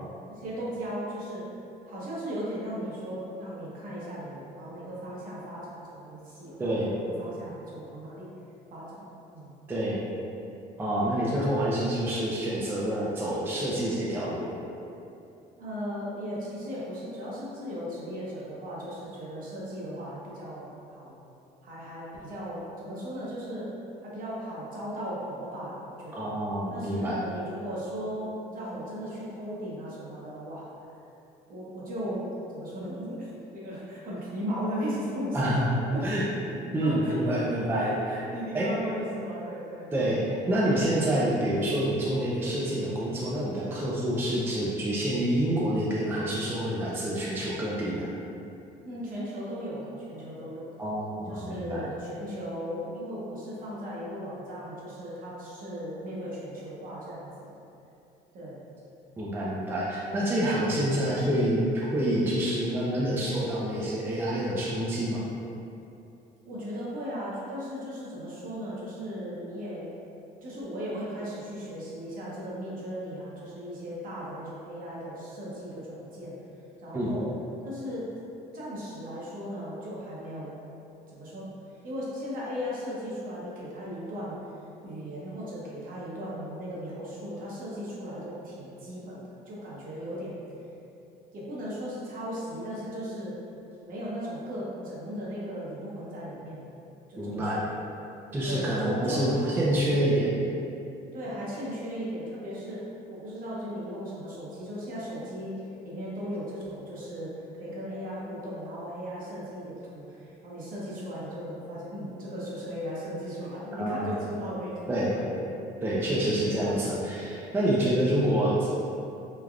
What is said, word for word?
这些都教，就是好像是有点让你说，让你看一下你往哪个方向发展，什么你喜欢的对哪个方向，你从哪里发展。嗯，对，啊，那你最后还是就是选择了走设计这条路。呃，也其实也不是，主要是自由职业者的话，就是觉得设计的话还比较好，还还比较怎么说呢，就是还比较好招到活吧，我觉得。啊，但是明白。你如果说让我真的去 coding 啊什么的，哇，我我就怎么说呢，那个很皮毛的那种东西。嗯，明白明白。你你明白哎，我意思吗？对对。对，那你现在比如说你做那个设计的工作，那你的客户是只局限于英国那边，还是说会来自全球各地的？嗯，全球都有的，全球都有的，就哦，明白。是全球，因为我是放在一个网站，就是它是面对全球化这样子的。对，明白明白。那这一行现在会会就是慢慢的受到那些 A I 的冲击吗？我觉得会啊，但是就是怎么说呢，就是你也，就是我也会开始去学习一下这个 Mid Journey 啊，就是一些大的那种 A I 的设计的软件，然嗯，后但是暂时来说呢，就还没有怎么说，因为现在 A I 设计出来，你给它一段语言或者给它一段那个描述，它设计出来都挺基本的，就感觉有点也不能说是抄袭，但是就是没有那种个人的那个灵魂在里面，就这明白。么说。就是对，可能还是就就欠缺一点。对，还欠缺一点，特别是我不知道，就你用什么手机，就现在手机里面都有这种，就是可以跟 A I 互动，然后 A I 设计一点图，然后你设计出来，你就能发现，嗯，这个就是 A I 设计出来的，一看就知道那种。对对，确实是这样子。那你觉得如果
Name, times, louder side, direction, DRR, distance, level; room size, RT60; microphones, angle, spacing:
voice 1, 0.3-1.5 1.9-6.9 7.2-8.3 8.7-9.5 11.0-11.3 15.6-21.2 21.6-23.7 24.0-26.3 26.7-30.7 31.5-32.3 32.5-35.5 35.9-36.0 36.8-37.4 37.8-40.3 48.8-50.8 51.3-57.5 58.3-58.6 66.4-70.0 70.4-76.4 76.8-77.3 77.6-78.1 78.5-80.5 81.1-81.5 81.8-84.4 84.8-90.4 91.3-93.4 93.8-96.7 97.1-97.7 98.4-100.2 101.1-102.9 103.1-105.6 105.8-115.3 116.1-116.4, equal, 55° right, -6 dB, 0.8 m, -37 dB
voice 2, 6.6-7.0 9.7-10.0 10.8-14.5 26.1-27.2 35.3-36.3 36.7-38.2 38.5-38.7 39.9-48.1 50.8-51.9 59.2-65.3 76.9-77.2 97.2-97.6 98.3-100.3 113.8-114.1 114.9-115.2 115.8-118.7, right 1 dB, 15° right, -6 dB, 0.4 m, -27 dB
3.3 x 2.2 x 2.4 m, 2.7 s
cardioid pair, 110°, 17 cm